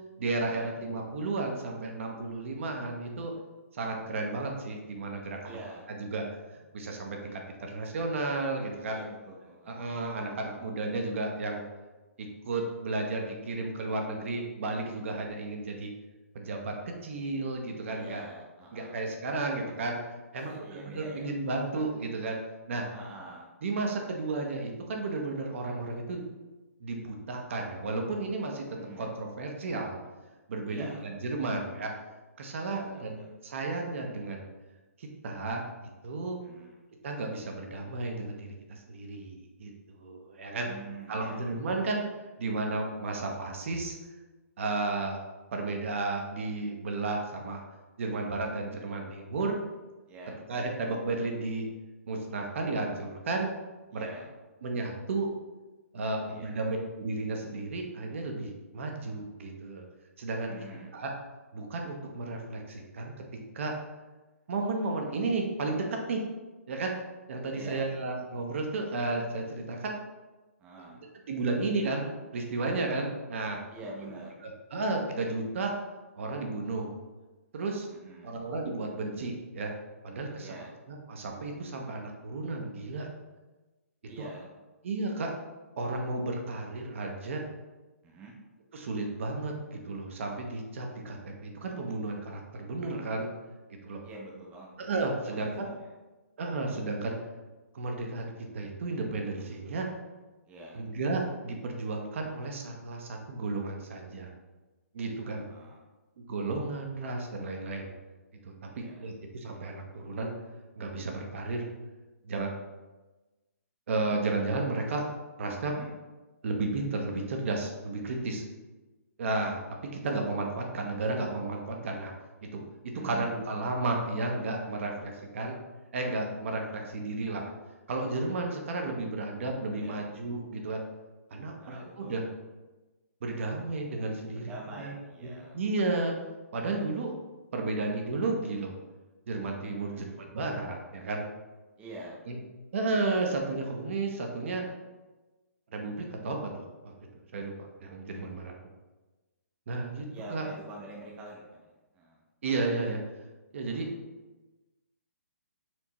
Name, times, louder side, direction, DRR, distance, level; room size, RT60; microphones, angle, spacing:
voice 1, 0.2-3.3 3.8-5.6 6.0-6.3 6.5-9.0 9.7-11.6 12.2-15.9 16.3-16.7 17.0-18.2 18.7-22.4 22.7-22.9 23.6-26.2 26.8-28.7 29.0-30.0 30.5-31.9 32.4-34.5 35.0-35.6 36.0-36.4 37.0-40.7 41.1-42.0 42.4-44.0 44.6-45.2 45.5-47.6 48.0-49.6 50.5-51.7 52.1-53.5 53.9-54.1 54.6-55.3 55.9-59.8 60.2-60.5 60.9-61.1 61.5-63.1 63.5-63.7 64.5-66.2 66.7-67.0 67.3-70.0 70.9-71.0 71.3-73.6 74.4-75.8 76.2-76.9 77.5-77.9 78.2-79.7 80.0-80.5 80.9-83.1 84.2-84.3 84.8-85.3 85.8-87.4 88.7-93.3 93.7-94.0 94.8-95.7 96.4-97.2 97.7-99.9 100.7-104.3 104.9-105.4 106.2-107.9 108.4-110.3 110.8-111.7 112.2-112.5 113.9-115.1 115.4-115.7 116.4-118.4 119.2-119.6 119.9-122.1 122.4-125.5 125.9-127.4 127.9-130.8 131.3-132.2 133.2-134.9 135.2-136.2 136.5-137.1 137.5-138.7 139.3-141.2 142.3-142.4 142.7-144.6 145.7-146.6 147.3-147.5 147.8-148.5 149.7-150.4 152.4-153.0 153.5-153.9, right 3 dB, 55° right, 2 dB, 0.7 m, -33 dB
voice 2, 5.5-5.9 8.9-10.0 17.9-19.1 20.4-21.3 22.9-23.5 28.7-29.1 30.7-31.0 32.7-33.3 36.4-36.8 40.6-41.9 50.1-50.4 53.9-54.3 55.9-56.6 60.5-60.9 67.5-67.9 70.6-71.0 73.7-74.3 77.9-78.3 80.4-80.7 84.0-84.5 88.0-88.3 94.0-94.9 95.2-95.9 100.5-100.8 105.2-105.8 108.7-109.1 115.6-115.9 122.9-123.5 129.8-130.1 131.6-132.2 134.3-135.6 139.8-140.2 141.8-142.2 150.1-152.2 153.7-153.9, right 2 dB, 15° right, -3 dB, 0.5 m, -46 dB
4.3 x 2.7 x 2.9 m, 1.2 s
hypercardioid pair, 150°, 8 cm